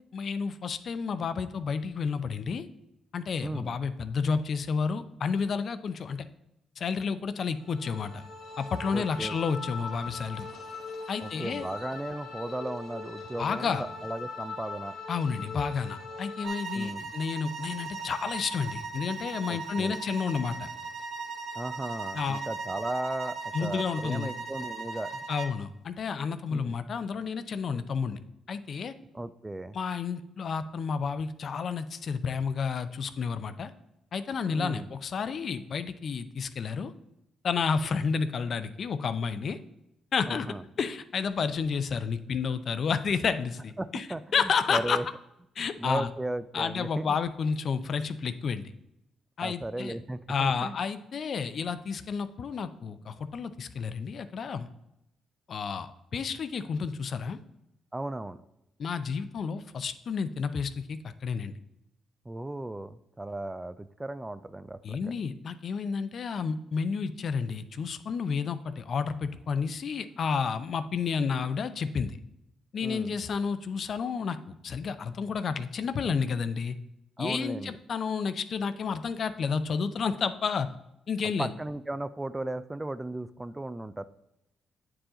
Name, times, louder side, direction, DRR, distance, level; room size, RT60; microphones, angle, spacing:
voice 1, 0.1-2.7 3.1-6.2 6.8-8.2 8.6-10.5 11.1-11.7 13.4-13.8 15.1-20.7 22.1-22.4 23.5-24.3 25.3-28.2 28.5-28.9 29.7-33.7 34.1-36.9 37.4-39.6 40.1-40.5 40.8-44.1 44.3-45.0 45.6-46.1 46.5-48.7 49.4-49.9 50.3-54.7 55.5-57.4 58.8-61.6 64.8-72.2 72.7-76.8 77.2-80.7 81.1-81.5, left 5 dB, 55° left, 11 dB, 0.5 m, -31 dB
voice 2, 3.4-3.8 8.9-9.6 11.2-15.0 16.7-17.1 19.5-20.0 21.6-25.2 26.5-26.8 29.1-29.8 34.5-34.9 40.3-40.6 43.8-45.1 45.8-47.2 49.4-50.8 57.9-58.4 62.3-65.2 72.8-73.2 77.2-77.8 81.4-84.1, right 2 dB, 15° right, 13 dB, 0.3 m, -36 dB
sound 1, 7.6-16.5, left 3 dB, 70° left, 2.0 m, -41 dB
sound 2, 16.4-25.6, right 4 dB, 60° right, 0.9 m, -38 dB
8.7 x 4.8 x 3.8 m, 0.84 s
cardioid pair, 90°, 0 cm